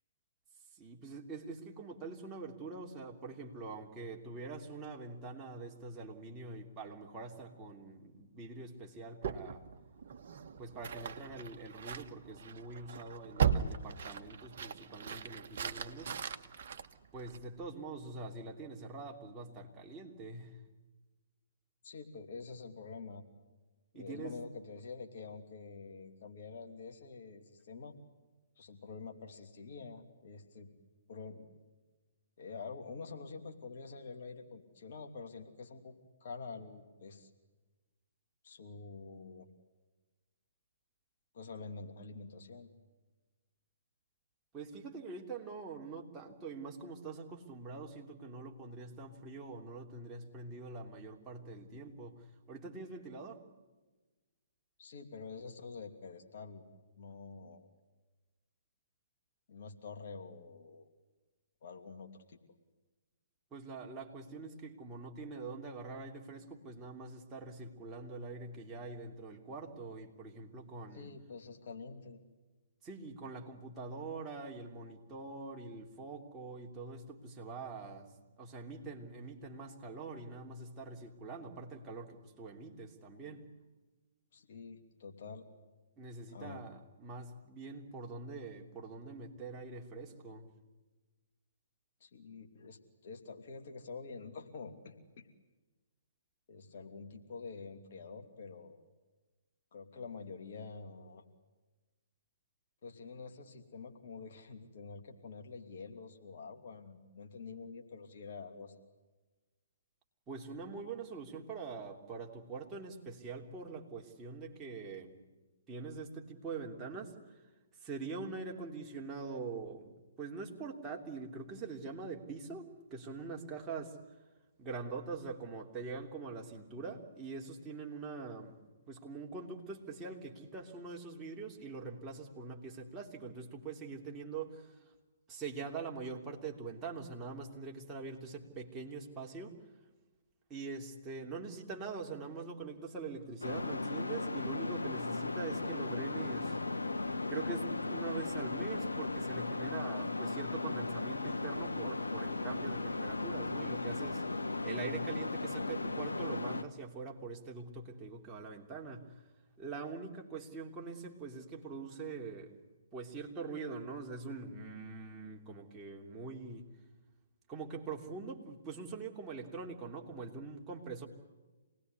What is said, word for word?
Sí, pues es, es- es que como tal es una abertura, o sea, por ejemplo, aunque tuvieras una ventana de estas de aluminio y a lo mejor hasta con vidrio especial para, pues para que no entrara el, el ruido, porque es muy usado en, en departamentos, principalmente en edificios grandes, pues de todos modos, o sea, si la tienes cerrada, pues va a estar caliente. Sí, pues ese es el problema. Y Es lo tienes, mismo que te decía de que aunque cambiaran de ese sistema, pues el problema persistiría. Este, pro- eh, algo- una solución pues podría ser el aire acondicionado, pero siento que es un poco cara al- pues, su, pues, su alimen- alimentación. pues fíjate que ahorita no, no tanto, y más como estás acostumbrado, siento que no lo pondrías tan frío o no lo tendrías prendido la mayor parte del tiempo. ¿Ahorita tienes ventilador? Sí, pero es esto de pedestal, no, no es torre o, o algún otro tipo. Pues la, la cuestión es que como no tiene de dónde agarrar aire fresco, pues nada más está recirculando el aire que ya hay dentro del cuarto. Y por ejemplo con, Sí, pues es caliente. sí, y con la computadora y el monitor y el foco y todo esto, pues se va, a- o sea, emiten, emiten más calor y nada más está recirculando, aparte del calor que pues tú emites también. Sí, total. Ah, Necesita más bien por dónde, por dónde meter aire fresco. sí, es- esta- fíjate que estaba viendo este, algún tipo de enfriador, pero creo que la mayoría pues tienen ese sistema como de, de tener que ponerle hielos o agua. No entendí muy bien, pero sí era algo así. Pues una muy buena solución para, para tu cuarto en especial por la cuestión de que tienes este tipo de ventanas, sería un aire acondicionado, pues no es portátil, creo que se les llama de piso, que son unas cajas grandotas, o sea, como te llegan como a la cintura y esos tienen una, pues como un conducto especial que quitas uno de esos vidrios y lo reemplazas por una pieza de plástico, entonces tú puedes seguir teniendo sellada la mayor parte de tu ventana, o sea, nada más tendría que estar abierto ese pequeño espacio y este, no necesita nada, o sea, nada más lo conectas a la electricidad, lo enciendes y lo único que necesita es que lo drenes, creo que es un- una vez al mes porque se le genera pues cierto condensamiento interno por, por el cambio de temperaturas, ¿no? Y lo que hace es el aire caliente que saca de tu cuarto lo manda hacia afuera por este ducto que te digo que va a la ventana. La única cuestión con ese pues es que produce pues cierto ruido, ¿no? O sea, es un mm, como que muy como que profundo, pu- pues un sonido como electrónico, ¿no? Como el de un compresor.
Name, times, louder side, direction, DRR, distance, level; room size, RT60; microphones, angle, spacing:
voice 1, 0.7-9.6 10.6-16.1 17.1-20.6 23.9-24.4 44.5-53.4 63.5-71.1 72.8-78.1 78.4-83.4 86.0-90.5 110.3-115.1 115.7-117.4 117.8-124.0 124.6-128.6 128.9-134.9 135.3-139.6 140.5-146.6 147.3-159.2 159.6-162.5 162.9-166.7 167.5-171.1, right 4 dB, 20° right, -1 dB, 3.3 m, -44 dB
sound 1, 9.2-17.7, right 8 dB, 55° right, 1.5 m, -38 dB
voice 2, 21.8-23.2 23.9-27.9 28.6-30.7 31.1-31.5 32.4-37.3 38.4-39.5 41.3-42.7 54.8-56.7 57.0-57.7 59.5-60.9 61.6-62.4 70.9-72.2 84.3-85.5 86.3-86.6 92.0-95.3 96.5-98.8 99.7-101.2 102.8-108.8, left 4 dB, 55° left, 3 dB, 3.0 m, -47 dB
sound 2, 143.4-156.6, left 3 dB, 80° left, 1.4 m, -36 dB
27.0 x 20.0 x 9.6 m, 1.2 s
figure-of-eight pair, 125°, 0 cm